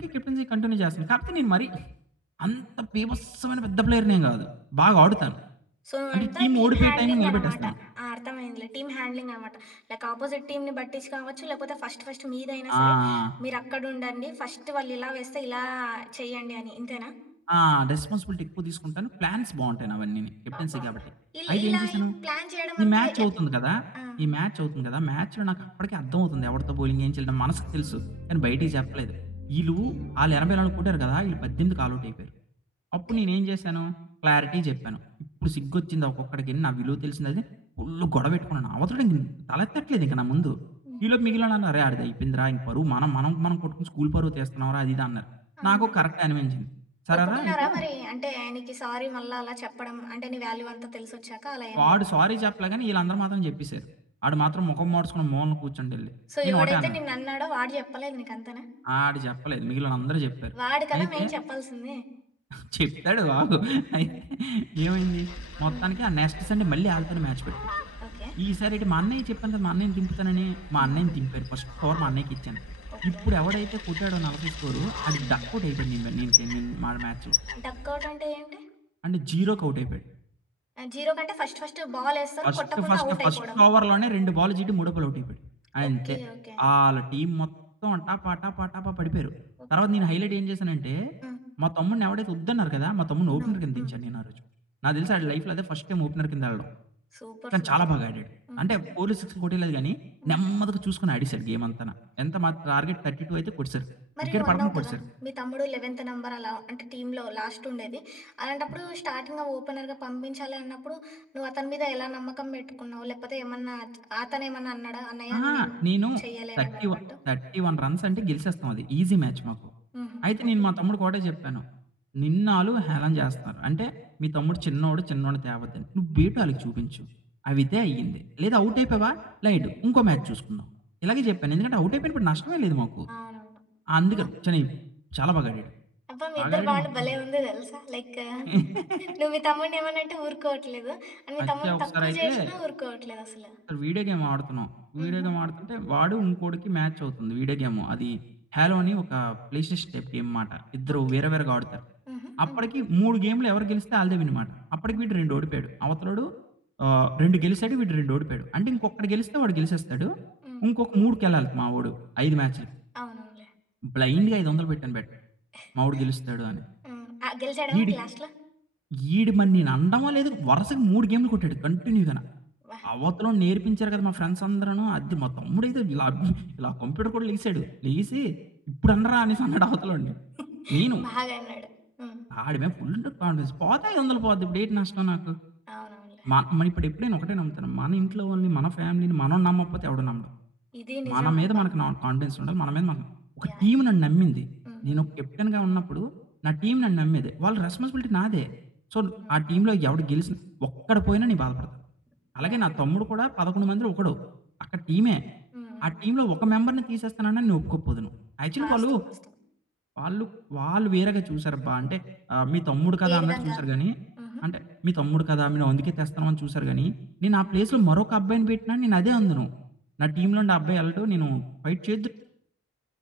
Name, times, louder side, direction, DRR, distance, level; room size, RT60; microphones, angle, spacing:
voice 1, 0.0-1.7 2.4-4.5 4.7-5.4 6.1-7.7 12.7-13.3 17.5-21.0 21.5-22.1 22.8-23.8 24.2-28.0 28.3-29.1 29.5-32.3 32.9-33.9 34.2-35.0 35.4-37.4 37.8-40.6 41.0-45.2 45.6-46.7 47.1-47.8 51.7-53.8 54.2-56.1 56.4-57.0 58.8-60.5 60.9-61.3 62.5-64.1 64.4-65.3 65.6-67.4 68.4-72.6 73.0-77.4 79.0-80.0 82.4-85.4 85.7-86.2 86.6-87.5 87.8-89.3 89.7-91.1 91.6-94.2 94.8-96.7 97.5-98.2 98.6-100.0 100.2-103.8 104.3-105.0 115.3-116.2 116.6-117.0 117.2-119.6 120.2-121.6 122.1-123.9 124.2-127.0 127.4-129.2 129.4-130.6 131.0-133.1 133.9-134.7 135.1-135.6 136.4-136.8 138.5-139.0 141.4-142.5 143.7-148.2 148.5-151.7 152.4-156.3 156.8-160.2 160.6-162.7 163.8-165.0 165.7-166.6 167.7-167.9 168.9-172.2 172.8-178.3 178.8-180.1 180.7-181.0 182.3-185.4 186.2-190.3 191.0-193.0 193.4-194.5 194.8-196.1 196.4-198.5 198.9-201.7 202.3-204.2 204.7-205.2 205.8-208.1 208.4-209.0 210.0-212.0 212.3-213.9 214.4-216.9 217.2-219.5 220.0-222.1, right 3 dB, 65° right, 6 dB, 1.2 m, -25 dB
voice 2, 5.8-7.7 8.0-17.1 20.5-21.1 21.3-23.2 23.9-24.2 28.4-28.7 29.8-30.0 33.1-33.2 40.8-41.1 45.6-45.8 47.1-52.0 54.3-54.4 56.3-58.6 60.5-62.0 64.0-64.2 65.6-65.9 68.0-68.4 70.8-71.1 72.9-73.3 75.2-75.4 77.5-78.6 80.8-83.6 85.8-86.6 89.6-90.1 91.2-91.4 93.3-93.9 97.2-97.7 98.5-98.8 100.2-100.4 104.2-105.0 105.2-115.7 116.2-117.2 119.9-120.7 129.5-129.7 133.1-133.6 134.1-134.3 136.1-138.6 139.0-143.6 145.0-145.3 151.1-151.2 152.1-152.6 154.9-155.1 160.4-160.7 162.9-163.5 165.5-165.7 166.8-168.3 172.6-172.9 180.4-181.7 182.0-182.2 185.7-186.3 190.7-191.6 193.4-193.7 194.7-195.1 199.2-199.4 202.4-202.6 205.5-206.0 208.6-208.8 213.0-213.7 214.2-214.5, equal, ahead, -1 dB, 4.6 m, -34 dB
sound 1, 26.3-31.9, left 2 dB, 50° right, 2.0 m, -36 dB
sound 2, 64.8-78.1, left 6 dB, 70° left, 1.3 m, -35 dB
28.5 x 22.5 x 8.1 m, 0.65 s
head